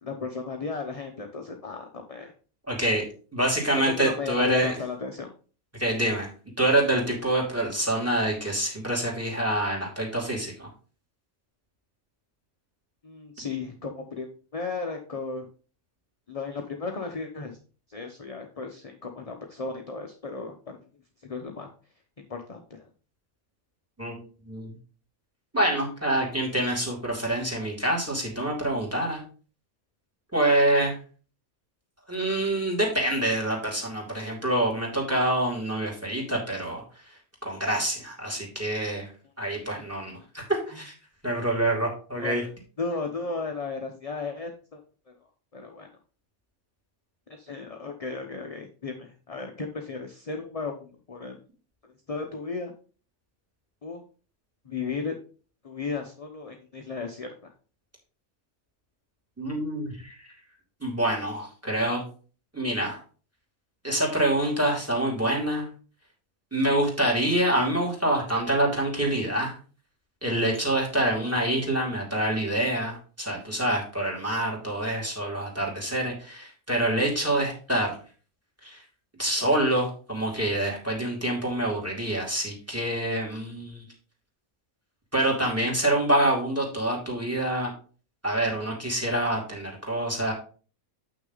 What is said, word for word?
la personalidad de la gente, entonces nada, no me, Ok, básicamente no me tú llamó eres, tanta la atención. ok, dime, tú eres del tipo de persona de que siempre se fija en aspecto físico. Mm, Sí, como primer, co- lo, en lo primero que me fijo es eso, ya después en cómo es la persona y todo eso, pero para mí el físico es lo más importante. Mm, Bueno, cada quien tiene su preferencia. En mi caso, si tú me preguntaras, pues mm, depende de la persona. Por ejemplo, me he tocado un novio feíta, pero con gracia. Así que ahí pues no, no, no hay problema. Ok. Dudo, dudo, dudo de la veracidad de esto, pero, pero bueno. Eh, ok, ok, ok. Dime, a ver, ¿qué prefieres? ¿Ser un vagabundo por el resto de tu vida o vivir tu vida solo en una isla desierta? Mm, Bueno, creo, mira, esa pregunta está muy buena. Me gustaría, a mí me gusta bastante la tranquilidad. El hecho de estar en una isla me atrae la idea, o sea, tú sabes, por el mar, todo eso, los atardeceres, pero el hecho de estar solo, como que después de un tiempo me aburriría, así que, mm, pero también ser un vagabundo toda tu vida, a ver, uno quisiera tener cosas,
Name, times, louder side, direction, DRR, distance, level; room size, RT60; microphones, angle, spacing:
voice 1, 0.0-2.3 3.7-5.3 13.0-15.5 16.3-17.6 17.9-20.8 21.2-21.7 22.3-22.9 39.7-39.8 42.2-42.5 42.8-44.8 45.5-45.9 47.3-51.4 52.1-52.7 53.8-54.0 54.6-55.1 55.6-57.5, left 4 dB, 30° left, 3 dB, 0.8 m, -35 dB
voice 2, 2.7-3.0 3.3-4.7 5.8-6.3 6.6-10.7 24.0-24.2 24.5-24.7 25.5-29.2 30.3-30.9 32.1-36.8 37.4-39.1 39.4-40.9 41.2-42.4 59.4-60.1 60.8-62.0 62.5-63.0 63.8-65.7 66.5-69.5 70.2-77.9 78.6-78.8 79.2-83.8 85.1-87.7 88.2-90.3, right 1 dB, 10° right, 0 dB, 2.7 m, -26 dB
7.7 x 6.2 x 4.0 m, 0.39 s
omnidirectional pair, 1.5 m